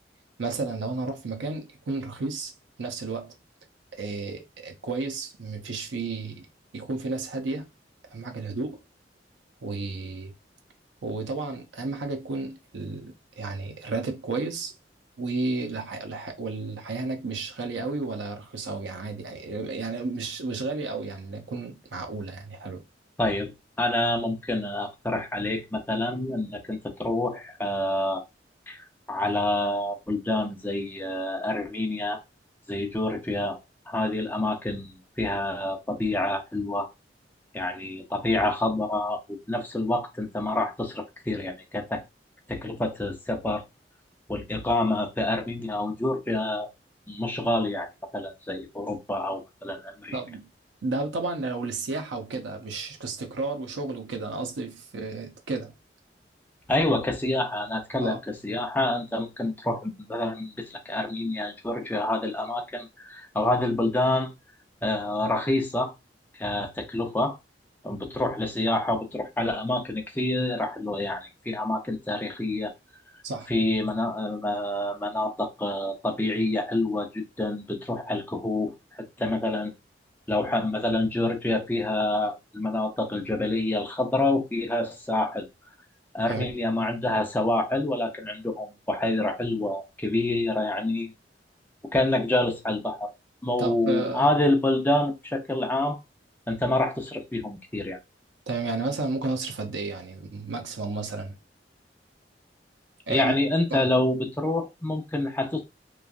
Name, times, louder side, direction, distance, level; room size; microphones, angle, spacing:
voice 1, 0.4-2.5 2.8-3.3 3.9-6.5 6.7-7.7 8.1-8.8 9.6-10.3 11.0-14.7 15.2-22.8 50.1-50.5 50.8-55.7 58.0-58.2 73.2-73.5 86.3-86.5 93.6-94.2 98.5-101.4 103.1-103.4 103.7-103.9, right 3 dB, 85° right, 0.6 m, -32 dB
voice 2, 23.2-23.5 23.8-28.2 28.7-32.2 32.7-33.6 33.9-36.9 37.5-42.0 42.5-43.6 44.3-46.7 47.1-50.2 56.7-64.3 64.8-65.9 66.3-67.4 67.8-72.7 73.5-78.7 79.2-79.7 80.3-85.4 86.1-91.1 91.9-93.1 93.4-96.0 96.5-98.0 103.1-105.6, left 1 dB, 10° left, 0.6 m, -27 dB
3.1 x 2.3 x 2.4 m
head